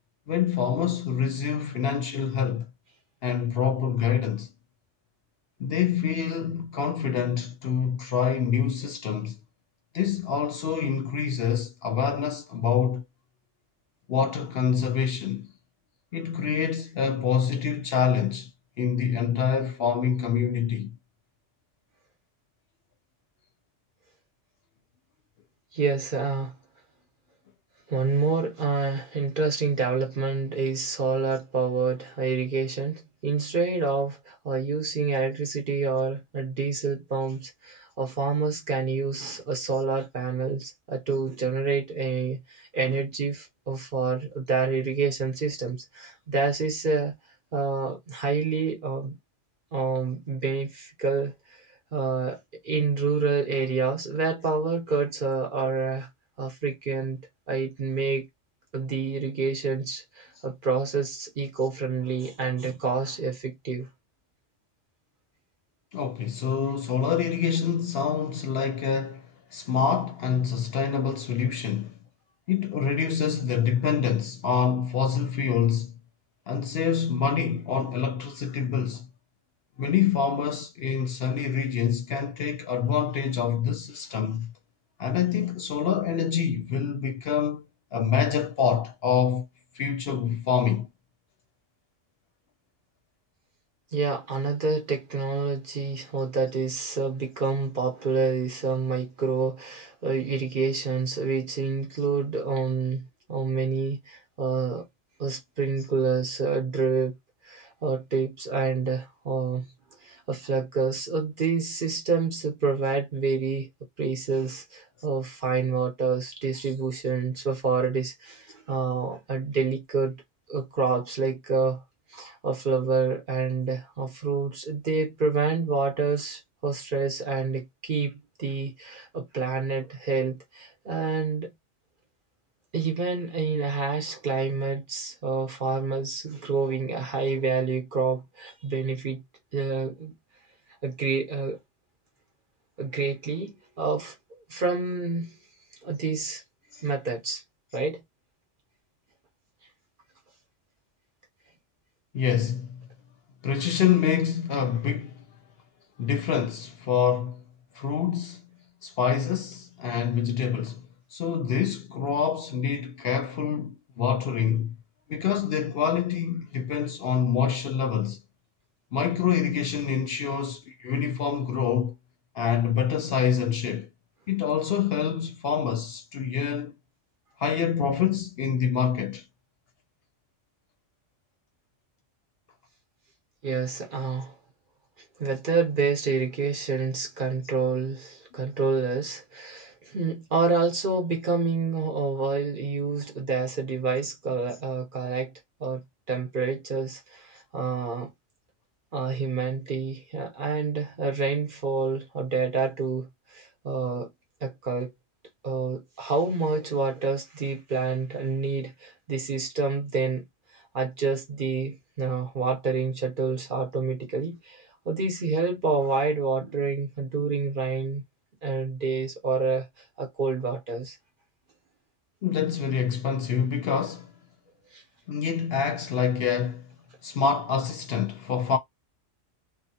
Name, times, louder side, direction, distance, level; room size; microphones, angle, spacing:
voice 1, 0.3-2.7 3.2-4.5 5.6-9.4 9.9-13.0 14.1-15.5 16.1-18.5 18.8-20.9 65.9-69.3 69.5-72.0 72.5-76.0 76.5-79.1 79.8-84.5 85.0-87.6 87.9-89.5 89.7-90.9 146.7-146.8 152.1-152.8 153.4-155.2 156.0-157.4 157.7-158.4 158.8-160.8 161.1-164.7 165.1-168.2 168.9-171.9 172.3-173.9 174.3-176.7 177.4-179.2 222.2-224.1 225.1-226.7 227.0-228.6, left 8 dB, 65° left, 0.7 m, -26 dB
voice 2, 25.7-26.5 27.9-47.1 47.5-49.2 49.7-51.3 51.9-56.1 56.4-57.2 57.5-58.3 58.7-63.9 93.9-104.9 105.2-107.1 107.4-109.6 110.0-113.7 114.0-120.2 120.5-121.8 122.1-131.5 132.7-139.2 139.5-140.1 140.8-141.6 142.8-145.4 145.8-146.4 146.8-147.4 147.7-148.0 183.4-184.4 185.2-195.3 195.6-195.8 196.1-198.1 198.9-204.1 204.4-204.9 205.4-210.3 210.5-218.0 218.4-219.7 220.0-221.0 224.7-224.8, right 4 dB, 50° right, 0.7 m, -28 dB
2.7 x 2.0 x 2.7 m
omnidirectional pair, 1.3 m